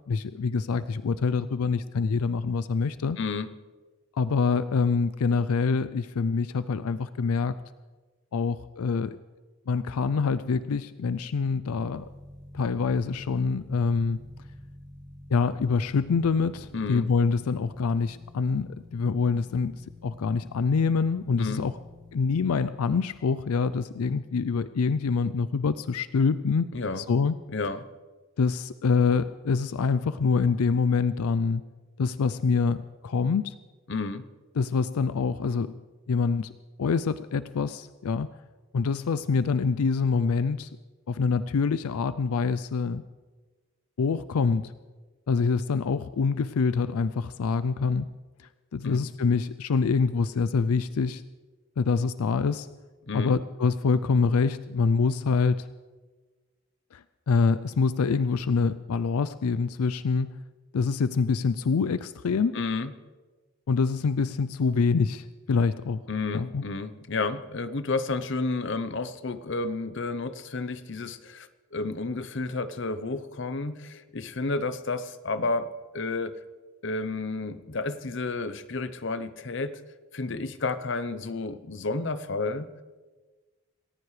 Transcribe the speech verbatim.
Ich wie gesagt, ich urteile darüber nicht, kann jeder machen, was er möchte. Mhm. Aber, ähm, generell, ich für mich habe halt einfach gemerkt, auch, äh, man kann halt wirklich Menschen da teilweise schon, ähm, ja, überschütten damit. Die Mhm. wollen das dann auch gar nicht an die wollen das dann s auch gar nicht annehmen und das ist Mhm. auch nie mein Anspruch, ja, das irgendwie über irgendjemanden rüber zu stülpen, Ja, so. ja. Das, äh es ist einfach nur in dem Moment dann das, was mir kommt, Mhm. das, was dann auch also, jemand äußert etwas, ja, und das, was mir dann in diesem Moment auf 'ne natürliche Art und Weise hochkommt, dass ich das dann auch ungefiltert einfach sagen kann. Das das ist Mhm. für mich schon irgendwo sehr, sehr wichtig, äh, dass es da ist. Aber Mhm. du hast vollkommen recht, man muss halt äh, es muss da irgendwo schon 'ne Balance geben zwischen: „Das ist jetzt 'n bisschen zu extrem“ Mhm. „und das ist 'n bisschen zu wenig“, vielleicht auch, Mhm, ja. mhm. Ja, äh, gut, du hast da 'n schönen, ähm, Ausdruck, ähm, benutzt, finde ich, dieses, ähm, ungefilterte Hochkommen. Ich finde, dass das aber, äh, ähm da ist diese Spiritualität, finde ich, gar kein so Sonderfall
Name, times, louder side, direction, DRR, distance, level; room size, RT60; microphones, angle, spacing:
voice 1, 0.1-3.2 4.1-7.5 8.3-9.2 9.7-12.0 12.5-14.2 15.3-21.7 22.1-26.7 27.0-27.3 28.4-31.6 32.0-33.5 34.6-35.7 36.1-36.5 36.8-38.3 38.7-40.7 41.1-43.0 44.0-44.7 45.3-48.1 48.7-51.2 51.8-52.7 53.1-55.7 56.9-60.4 60.7-62.6 63.7-66.0 66.3-66.6, left 5 dB, 85° left, 15 dB, 0.4 m, -25 dB
voice 2, 3.2-3.5 16.7-17.0 21.4-21.6 26.7-27.0 27.5-27.8 33.9-34.3 48.8-49.0 53.1-53.4 62.5-62.9 66.1-75.7 75.9-76.4 76.8-79.8 80.1-82.7, left 3 dB, 55° left, 12 dB, 0.7 m, -31 dB
sound 1, 11.6-22.3, left 1 dB, 20° left, 6.3 m, -48 dB
27.5 x 14.5 x 3.2 m, 1.3 s
head